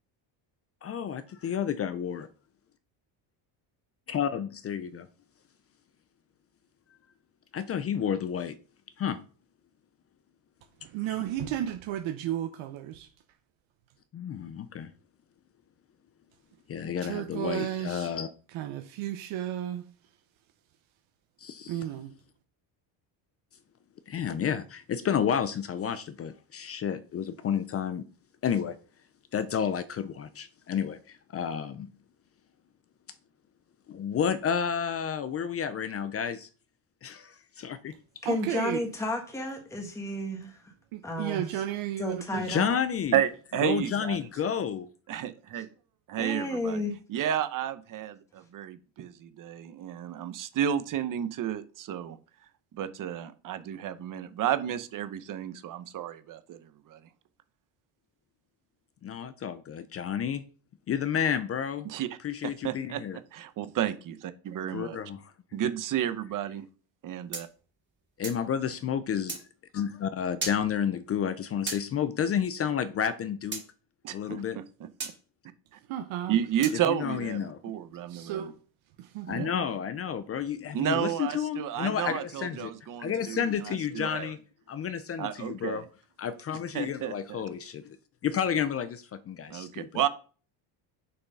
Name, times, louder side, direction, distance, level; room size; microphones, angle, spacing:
voice 1, 0.8-2.3 4.1-5.1 7.5-8.5 9.0-9.2 14.1-14.9 16.7-18.3 21.4-21.8 24.1-28.1 28.4-28.7 29.3-31.9 33.9-36.5 37.0-38.0 42.3-43.2 43.6-44.9 59.0-60.4 60.9-61.9 62.2-63.2 64.7-65.3 68.2-69.4 69.7-73.6 74.1-74.6 76.9-77.6 79.3-82.7 83.0-84.4 84.7-85.8 86.2-87.8 88.2-90.0, left 8 dB, 30° left, 0.5 m, -31 dB
voice 2, 10.8-13.1 17.0-18.1 18.5-19.8 21.7-22.1 38.2-38.8 40.9-42.8 75.9-76.4 78.1-78.5 79.0-79.5, right 11 dB, 80° right, 1.1 m, -33 dB
voice 3, 38.2-40.6 41.0-41.4 42.0-42.7 46.2-46.9, left 1 dB, 5° left, 1.3 m, -32 dB
voice 4, 43.1-44.2 45.1-45.7 46.1-46.8 47.1-52.2 52.7-56.6 56.9-57.0 61.8-62.1 62.4-65.0 65.5-66.7 67.0-67.5 74.0-74.9 76.3-78.5 79.3-79.5 80.7-84.3 85.2-85.8 86.7-87.4 89.5-90.1, right 10 dB, 45° right, 0.8 m, -32 dB
sound 1, 67.3-68.4 69.3-69.4 70.4-70.6 71.7-71.8 73.5-73.6 75.0-75.1 76.6-76.8, right 4 dB, 25° right, 2.3 m, -35 dB
6.9 x 5.8 x 5.4 m
cardioid pair, 160°, 46 cm